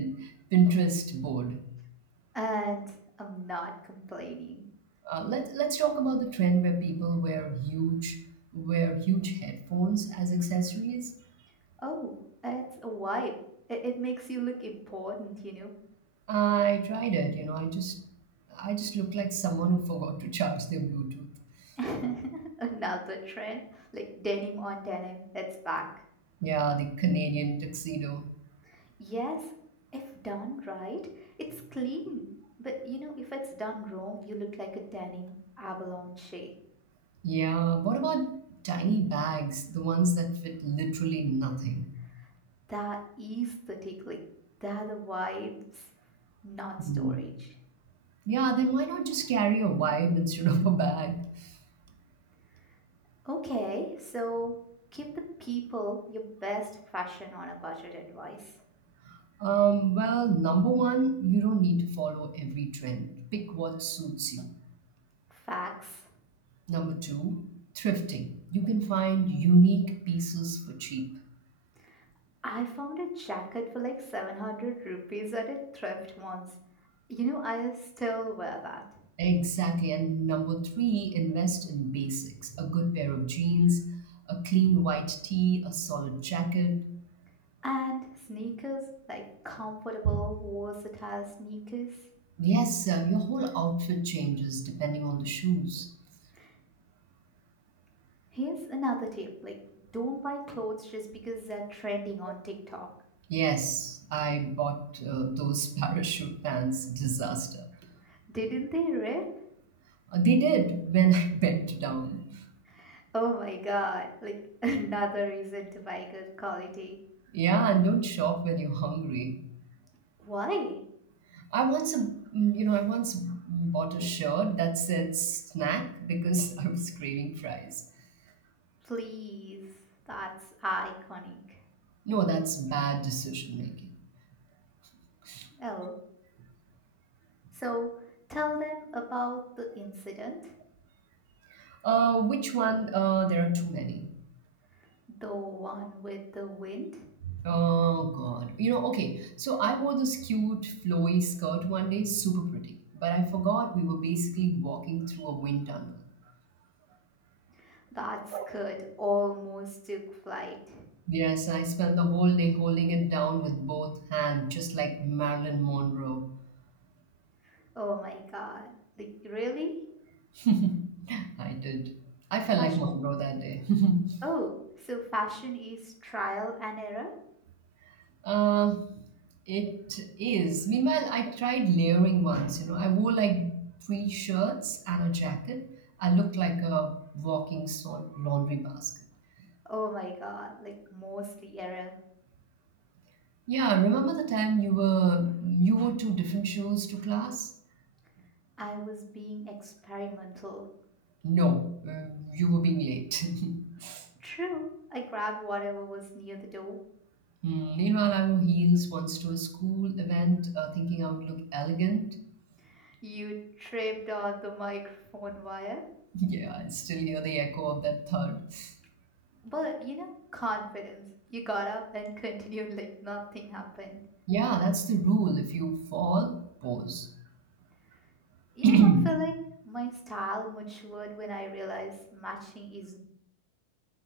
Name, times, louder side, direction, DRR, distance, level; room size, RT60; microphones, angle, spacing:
voice 1, 0.0-1.6 5.0-8.2 8.5-11.1 16.3-18.0 18.5-21.3 26.4-28.3 37.2-38.3 38.6-41.9 46.8-47.2 48.3-51.6 59.0-64.5 66.7-67.4 67.7-71.0 79.2-83.8 84.3-86.8 90.0-90.2 92.4-95.9 103.3-107.7 110.1-112.4 117.3-119.4 121.3-127.7 132.1-133.9 135.2-135.5 141.5-144.1 147.4-152.6 152.9-156.0 158.3-158.5 161.1-166.2 170.4-171.9 172.3-174.0 178.2-178.8 179.5-183.6 183.9-185.6 186.0-188.9 193.5-197.5 201.2-204.1 207.4-212.1 216.1-218.7 224.3-227.1 228.6-229.1, right 5 dB, 50° right, 7 dB, 0.4 m, -28 dB
voice 2, 2.3-4.7 11.8-12.2 12.4-13.4 13.7-15.7 21.8-25.9 28.6-29.5 29.9-32.3 32.6-36.5 42.7-44.2 44.6-45.9 46.4-47.5 53.2-54.5 54.9-58.5 65.3-66.0 71.8-72.0 72.4-76.5 77.1-78.8 87.6-88.8 89.1-92.0 96.3-96.5 98.3-99.6 99.9-102.9 108.0-109.3 112.7-117.0 120.2-120.8 128.8-129.7 130.1-130.3 130.6-131.6 135.5-135.9 137.5-140.5 145.1-147.0 157.6-160.9 167.7-169.8 172.6-172.7 174.2-177.1 189.7-191.9 198.6-200.7 204.2-204.6 204.9-206.8 212.6-215.8 219.4-224.1 228.6-229.3 229.6-233.0, right 1 dB, 5° right, 0 dB, 0.7 m, -36 dB
3.5 x 3.2 x 2.3 m, 0.70 s
figure-of-eight pair, 90°, 0 cm